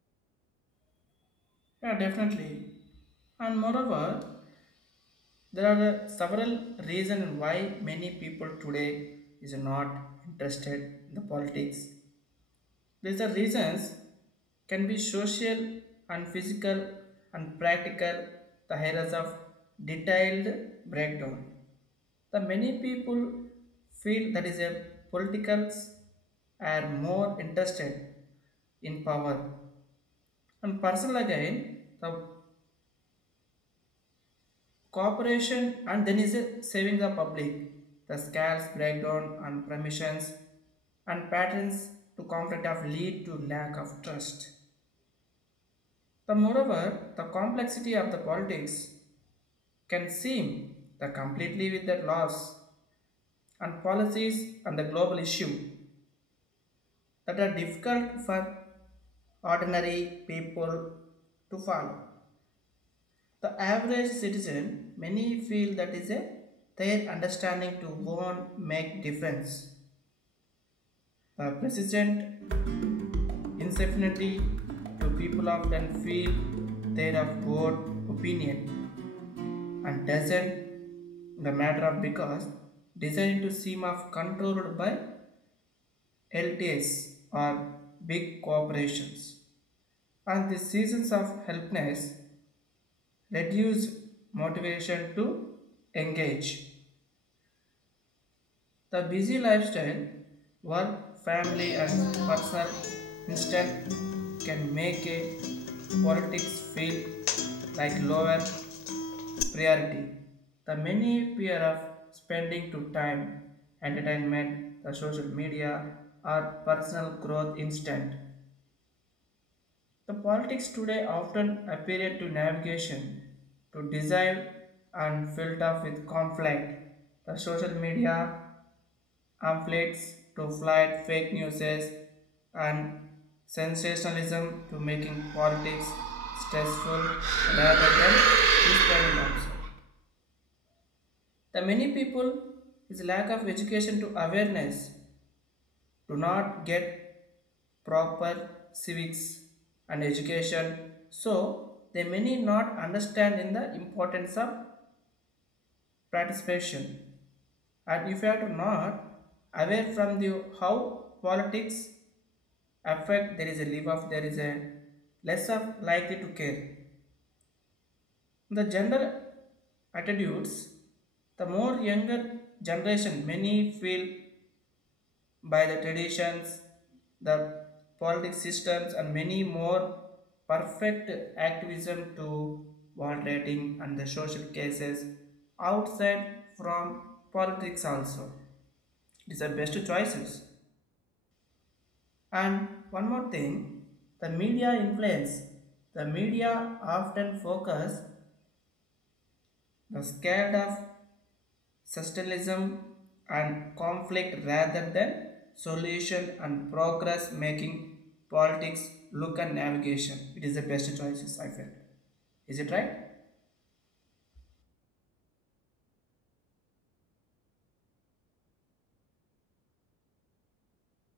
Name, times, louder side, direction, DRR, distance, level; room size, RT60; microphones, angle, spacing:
voice 1, 1.8-2.7 3.4-4.3 5.5-9.1 9.4-11.9 13.0-13.9 14.7-15.8 16.1-17.0 17.3-18.3 18.7-19.4 19.8-21.5 22.3-23.4 24.0-24.8 25.1-25.9 26.6-28.1 28.8-29.7 30.6-31.8 32.0-32.3 34.9-37.7 38.1-40.3 41.1-41.9 42.2-44.5 46.3-48.9 49.9-52.5 53.6-55.7 57.3-58.6 59.4-60.9 61.5-62.0 63.4-66.4 66.8-69.7 71.4-72.4 73.6-74.6 75.0-76.5 77.0-78.9 79.8-80.6 81.4-82.6 83.0-85.1 86.3-87.7 88.0-89.3 90.3-92.2 93.3-94.0 94.3-95.5 95.9-96.7 98.9-100.2 100.6-102.8 103.3-103.9 104.4-105.4 106.0-107.1 107.7-108.6 109.5-110.3 110.7-111.9 112.3-113.4 113.8-116.0 116.2-118.4 120.1-123.4 123.7-124.5 124.9-126.8 127.3-128.4 129.4-132.0 132.5-133.1 133.5-135.9 136.4-138.3 138.6-139.6 141.5-142.5 142.9-144.9 146.1-147.0 147.9-149.4 149.9-151.6 151.9-154.6 156.1-157.1 157.9-159.1 159.5-161.9 162.8-164.7 165.2-166.8 168.5-169.2 169.9-170.7 171.4-174.2 175.4-176.6 177.2-177.6 178.0-180.0 180.5-182.7 183.0-185.1 185.6-187.0 187.3-188.4 189.3-190.4 192.3-193.8 194.2-195.5 195.9-198.0 199.9-200.9 201.9-202.9 203.3-205.3 205.6-207.9 208.3-211.8 212.5-213.0, left 2 dB, ahead, 5 dB, 0.7 m, -31 dB
sound 1, 72.4-81.8, right 4 dB, 30° right, 0.9 m, -34 dB
Human voice / Acoustic guitar, 101.4-109.4, left 5 dB, 35° left, 0.5 m, -34 dB
sound 2, 135.2-139.7, right 5 dB, 55° right, 0.8 m, -25 dB
4.9 x 4.2 x 5.7 m, 0.85 s
supercardioid pair, 110°, 38 cm